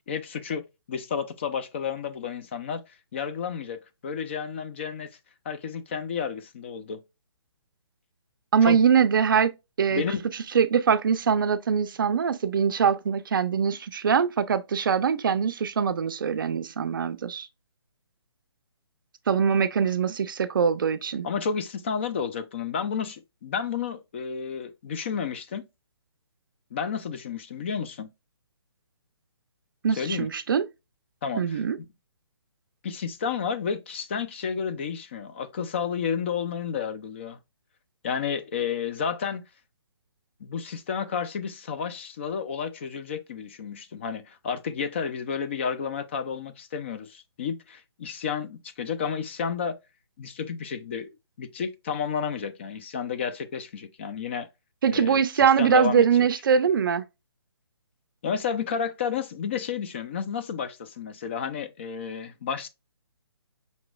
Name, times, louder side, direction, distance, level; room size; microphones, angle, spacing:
voice 1, 0.1-2.8 3.1-5.1 5.5-7.0 8.6-8.8 9.9-10.3 21.2-25.7 26.7-28.1 29.9-30.3 31.2-31.6 32.8-37.4 38.0-39.5 40.4-49.7 50.2-51.1 51.4-54.5 54.9-56.0 58.2-62.7, left 7 dB, 25° left, 0.4 m, -31 dB
voice 2, 8.5-9.5 9.8-10.0 10.5-17.5 19.3-21.3 29.8-30.6 31.4-31.8 54.8-57.0, right 7 dB, 50° right, 0.4 m, -23 dB
5.2 x 3.0 x 2.2 m
hypercardioid pair, 160°, 14 cm